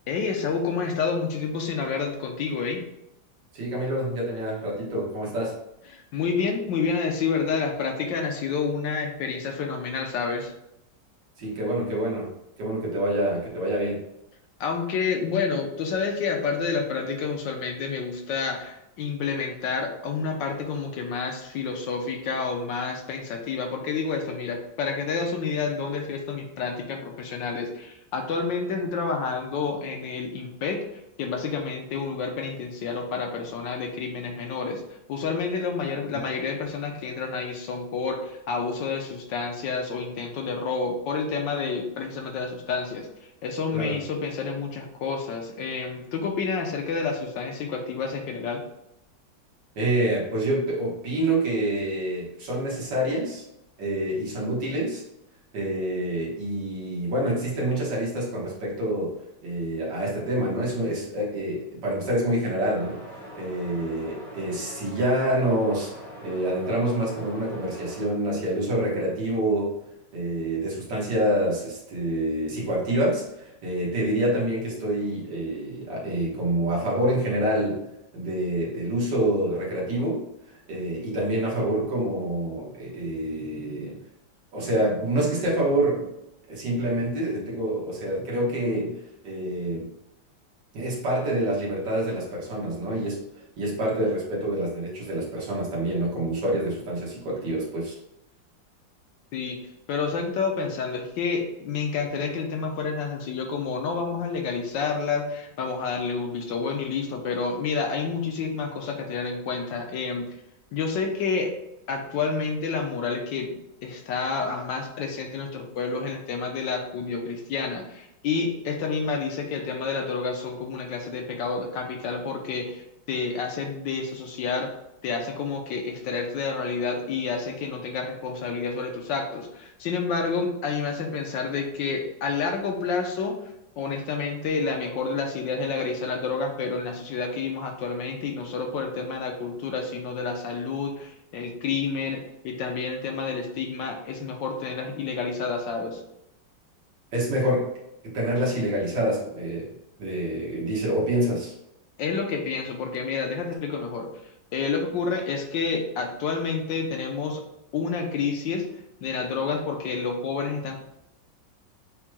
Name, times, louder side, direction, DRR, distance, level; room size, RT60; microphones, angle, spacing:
voice 1, 0.1-2.8 5.9-10.5 14.6-30.8 31.2-34.8 35.1-43.1 43.4-48.6 99.3-99.6 99.9-110.3 110.7-111.5 111.9-124.7 125.0-133.4 133.8-146.0 152.0-154.1 154.5-157.4 157.7-158.7 159.0-160.8, left 5 dB, 75° left, 3 dB, 1.4 m, -29 dB
voice 2, 3.5-5.5 11.4-12.3 12.6-14.0 43.7-44.0 49.8-53.4 53.8-55.0 55.5-59.1 59.4-65.9 66.2-69.7 70.1-77.8 78.1-80.2 80.7-84.0 84.5-86.1 86.5-89.0 89.2-89.9 90.7-93.2 93.6-98.0 147.1-147.7 148.1-149.7 150.0-151.5, right 1 dB, 65° right, -4 dB, 2.0 m, -27 dB
sound 1, 62.8-68.0, right 1 dB, ahead, 0.9 m, -42 dB
7.2 x 3.0 x 2.2 m, 0.84 s
omnidirectional pair, 2.1 m